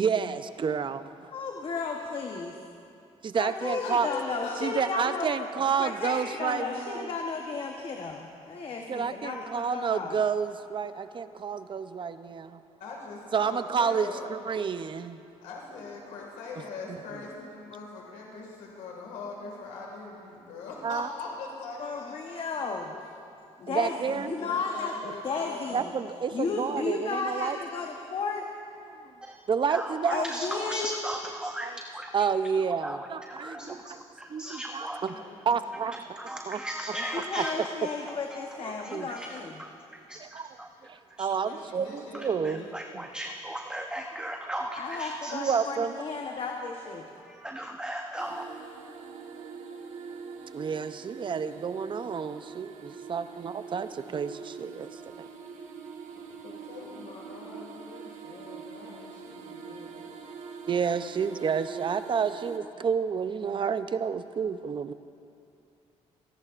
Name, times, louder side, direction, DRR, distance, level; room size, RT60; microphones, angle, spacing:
voice 1, 0.0-1.3 3.2-4.1 4.6-7.1 8.9-12.6 13.3-15.2 16.9-17.0 20.8-21.1 23.7-24.3 25.7-27.6 28.9-29.1 29.5-30.2 31.6-31.7 32.1-34.0 34.3-35.1 35.5-36.2 36.5-36.6 37.4-37.5 38.9-39.1 40.2-40.5 40.9-42.7 42.9-43.0 45.3-45.9 50.5-55.3 60.7-64.9, right 6 dB, 40° right, 12 dB, 0.6 m, -30 dB
voice 2, 1.3-2.6 3.4-10.2 21.8-23.1 23.6-25.9 26.3-28.4 30.1-30.9 36.9-39.6 44.7-47.1, left 4 dB, 45° left, 1 dB, 1.0 m, -34 dB
voice 3, 3.8-4.8 12.8-14.3 15.4-22.2 23.6-25.8 35.0-35.9 41.4-42.8 56.1-60.1, left 4 dB, 85° left, -1 dB, 2.0 m, -42 dB
voice 4, 29.7-32.1 32.8-35.0 35.9-37.7 38.0-39.7 40.1-40.7 41.1-41.4 42.1-45.6 47.0-48.4, right 1 dB, 5° right, 3 dB, 0.7 m, -38 dB
sound 1, 48.2-62.6, right 5 dB, 75° right, 1.3 m, -43 dB
29.0 x 11.0 x 2.5 m, 2.5 s
cardioid pair, 80°, 12 cm